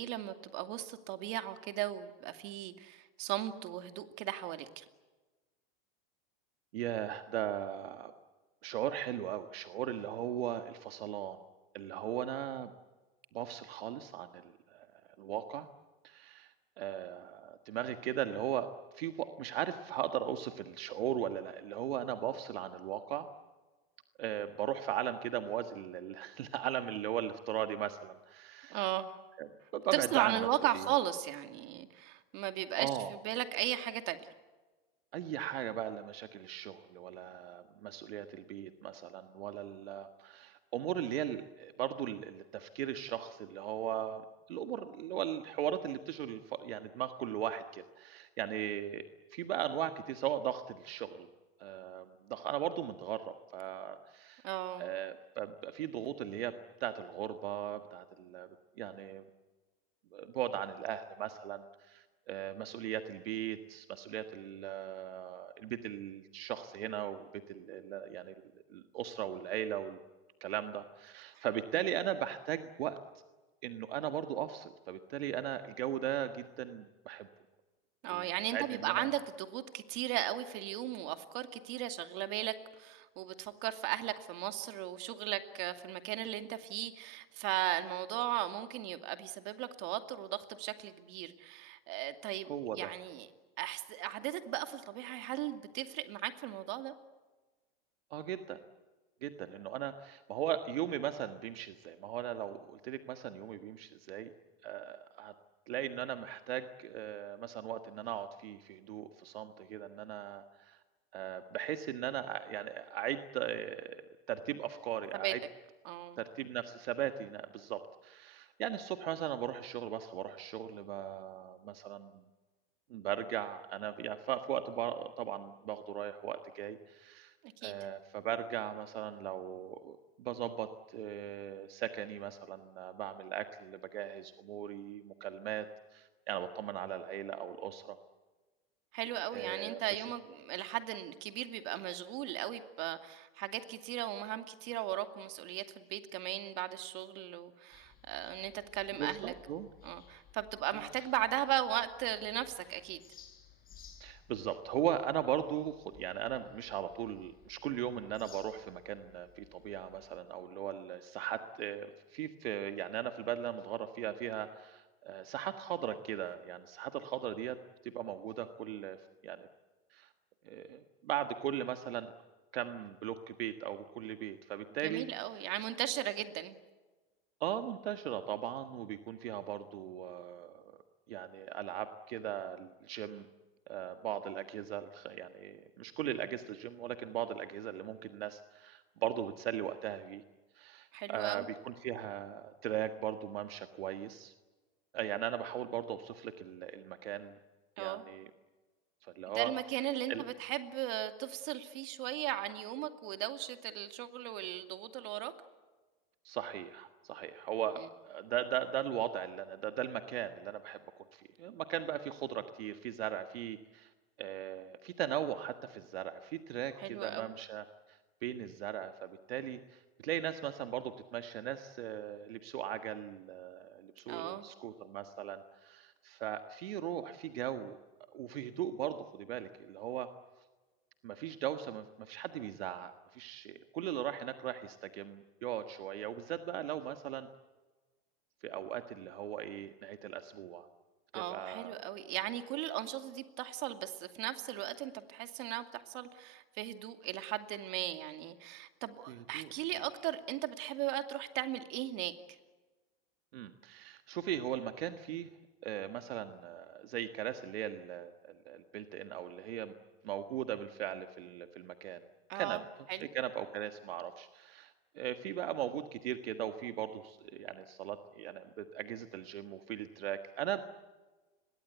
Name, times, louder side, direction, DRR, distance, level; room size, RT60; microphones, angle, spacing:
voice 1, 0.0-4.8 28.7-29.2 29.9-34.3 54.4-54.8 71.3-71.4 78.0-93.3 93.6-96.9 115.1-115.3 115.8-116.2 127.6-127.7 138.9-149.3 149.8-153.0 174.8-176.6 190.9-191.5 197.8-198.0 199.3-205.3 207.8-207.9 216.8-217.3 224.1-224.5 241.1-252.1 262.3-262.6 262.9-263.1, right 15 dB, 55° right, 7 dB, 2.5 m, -37 dB
voice 2, 6.7-8.1 8.6-11.4 11.7-12.7 13.3-15.7 16.0-23.3 24.2-28.8 29.4-30.5 30.7-31.0 32.8-33.1 35.1-51.3 51.6-54.5 54.8-59.3 60.1-70.0 70.4-73.0 73.6-77.3 78.1-79.1 92.5-92.9 98.1-98.6 99.2-104.3 104.6-105.3 105.7-110.8 111.1-115.4 116.2-122.2 122.9-127.3 127.6-138.0 139.3-140.0 149.0-149.7 154.0-169.5 169.9-170.1 170.4-172.1 172.5-175.1 177.4-180.8 181.1-183.3 183.7-190.2 190.5-194.3 194.9-197.3 197.8-198.3 199.0-199.5 200.1-200.2 206.2-210.8 211.1-213.9 214.2-227.8 228.1-230.1 231.0-237.3 238.4-240.7 241.1-241.8 249.1-249.5 253.3-255.3 255.6-259.7 260.0-262.1 262.3-262.6 263.0-270.6, right 11 dB, 80° right, 8 dB, 1.6 m, -38 dB
sound 1, 147.7-160.2, left 8 dB, 30° left, 7.7 m, -60 dB
30.0 x 22.5 x 8.1 m, 1.2 s
supercardioid pair, 120°, 30 cm